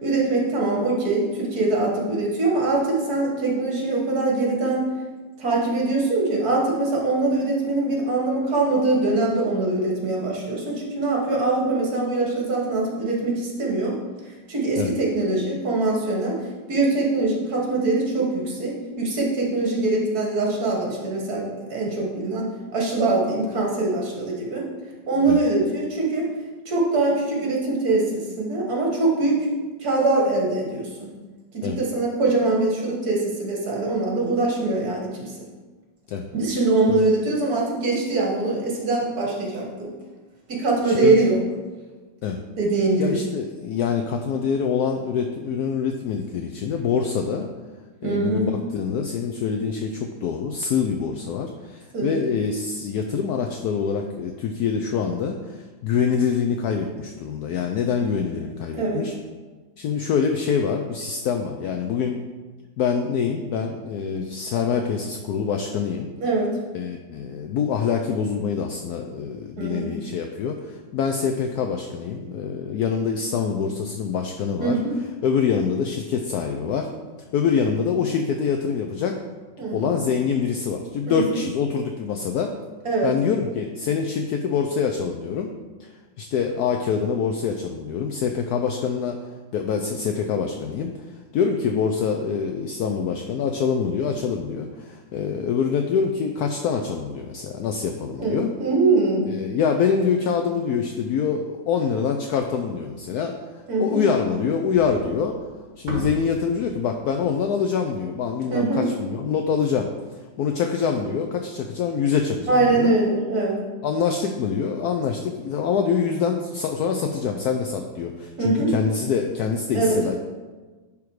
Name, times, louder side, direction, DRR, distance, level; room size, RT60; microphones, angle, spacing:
voice 1, 0.0-4.9 5.4-14.0 14.5-16.4 16.7-24.6 25.1-26.3 26.7-29.5 29.8-31.1 31.5-35.3 36.3-39.9 40.5-41.4 42.6-43.2 48.0-48.6 51.9-52.1 58.7-59.0 66.2-66.5 69.6-69.9 74.6-74.9 79.6-79.9 81.1-81.4 82.8-83.1 98.2-99.3 103.7-104.0 108.5-108.9 112.5-113.6 118.4-118.7 119.7-120.0, right 2 dB, 60° right, -2 dB, 2.0 m, -23 dB
voice 2, 40.8-41.2 42.2-42.4 43.0-47.5 48.0-59.1 59.8-62.2 62.8-66.1 66.7-76.9 77.3-79.2 79.7-82.5 83.0-85.5 85.8-85.9 86.2-90.9 91.3-98.5 99.3-105.3 105.8-112.9 113.8-120.2, left 6 dB, 70° left, 4 dB, 1.0 m, -25 dB
sound 1, 104.7-109.0, right 1 dB, 25° right, 1.9 m, -36 dB
10.5 x 3.6 x 4.8 m, 1.3 s
omnidirectional pair, 1.9 m